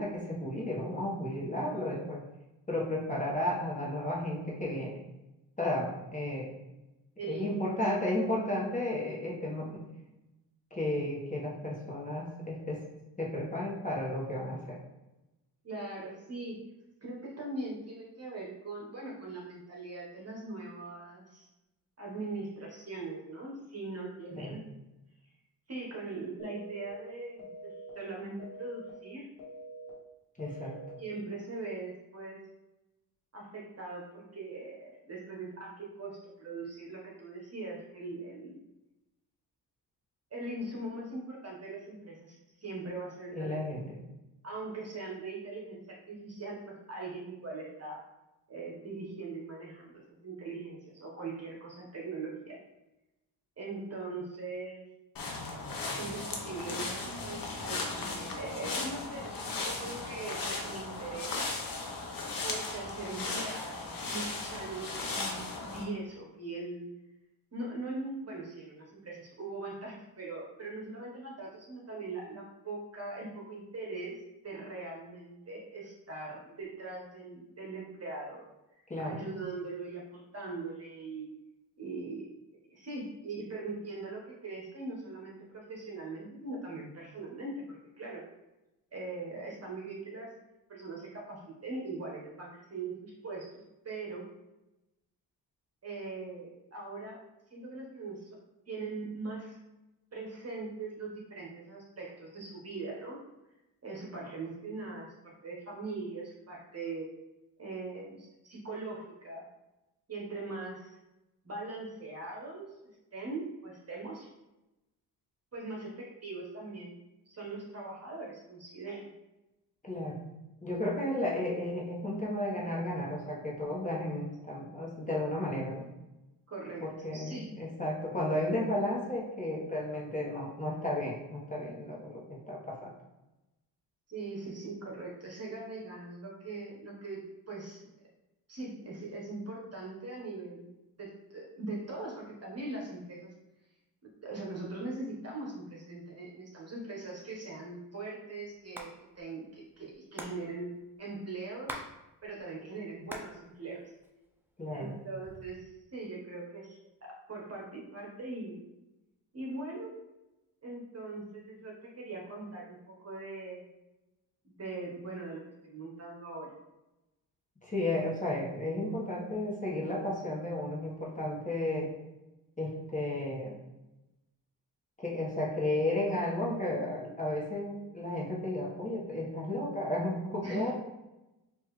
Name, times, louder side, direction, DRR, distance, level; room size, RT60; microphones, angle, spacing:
voice 1, 0.0-2.2 2.7-4.9 5.6-6.6 7.2-9.8 10.7-12.8 13.2-14.8 24.3-24.6 30.4-30.8 43.3-44.0 78.9-79.3 119.8-120.3 120.6-125.8 126.8-132.9 154.6-154.9 167.6-171.9 172.6-173.6 175.0-180.7, left 1 dB, 20° left, -4 dB, 1.3 m, -33 dB
voice 2, 7.2-7.5 15.6-16.6 17.0-21.5 22.0-24.6 25.7-29.3 31.0-32.4 33.3-38.6 40.3-43.6 44.4-48.0 48.5-52.6 53.6-54.8 56.0-61.5 62.4-66.8 67.5-74.2 74.4-78.4 78.7-81.3 81.8-82.3 82.7-88.2 88.9-90.3 90.7-94.3 95.8-97.2 97.5-98.3 98.7-99.6 100.1-103.2 103.8-107.1 107.6-109.4 110.1-111.0 111.4-112.7 113.1-114.3 115.5-117.0 117.3-119.1 126.5-126.8 127.1-127.5 134.1-137.9 138.5-140.7 141.0-143.3 144.2-150.7 151.0-151.8 152.2-153.9 154.7-156.8 157.3-158.6 159.3-159.9 160.6-163.6 164.4-166.6 180.4-180.7, right 3 dB, 35° right, -3 dB, 1.2 m, -41 dB
sound 1, 26.4-26.9 27.4-27.9 28.4-28.9 29.4-29.9 30.4-30.9, right 1 dB, 75° left, 1.3 m, -45 dB
sound 2, 55.2-65.8, left 3 dB, 50° left, 0.9 m, -37 dB
Hands, 148.5-148.9 149.2-149.3 149.5-151.9 152.2-153.4 153.7-154.5 155.1-155.7, equal, 5° right, 0.5 m, -43 dB
4.5 x 2.7 x 3.2 m, 0.97 s
cardioid pair, 70°, 42 cm